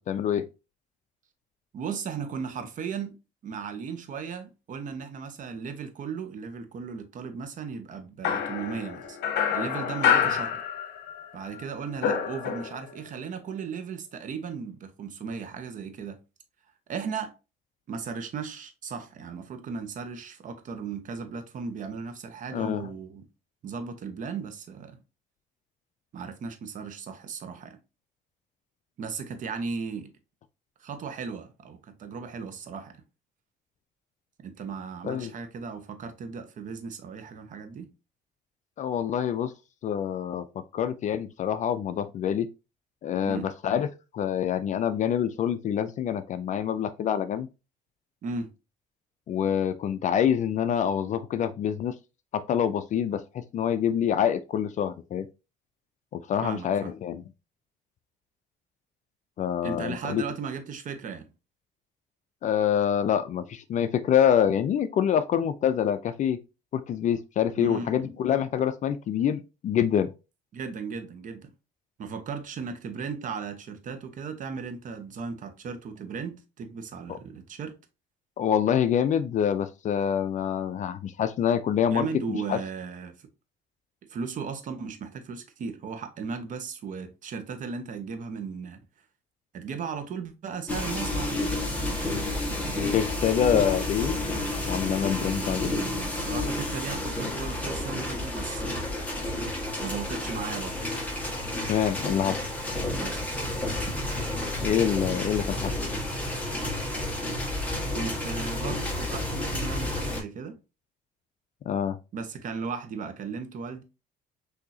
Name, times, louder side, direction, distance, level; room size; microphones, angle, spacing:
voice 1, 0.1-0.4 22.5-22.8 35.0-35.3 38.8-39.5 39.8-40.4 40.7-42.5 43.0-43.9 44.1-47.5 49.3-51.9 52.3-53.2 53.5-55.3 56.1-57.2 59.4-60.3 62.4-66.4 66.7-70.1 77.1-77.2 78.4-82.6 92.9-94.2 94.7-95.8 101.7-102.4 104.6-105.7 111.7-112.0, left 9 dB, 45° left, 0.4 m, -26 dB
voice 2, 1.7-9.2 9.5-10.6 11.3-16.2 16.9-17.3 17.9-23.3 23.6-25.0 26.1-27.8 29.0-30.1 30.8-33.0 34.4-37.9 43.2-43.5 48.2-48.5 56.4-56.9 59.6-61.3 67.6-68.1 70.5-71.5 72.0-77.8 81.9-83.3 84.1-88.8 89.5-91.6 95.2-98.9 99.8-100.8 102.9-103.2 107.9-110.6 112.1-113.8, right 5 dB, 50° right, 1.0 m, -36 dB
sound 1, 8.2-11.3 11.5-13.0, left 8 dB, 80° left, 0.8 m, -27 dB
sound 2, 90.7-110.2, left 1 dB, 10° left, 1.4 m, -30 dB
6.3 x 2.8 x 2.7 m
cardioid pair, 110°, 17 cm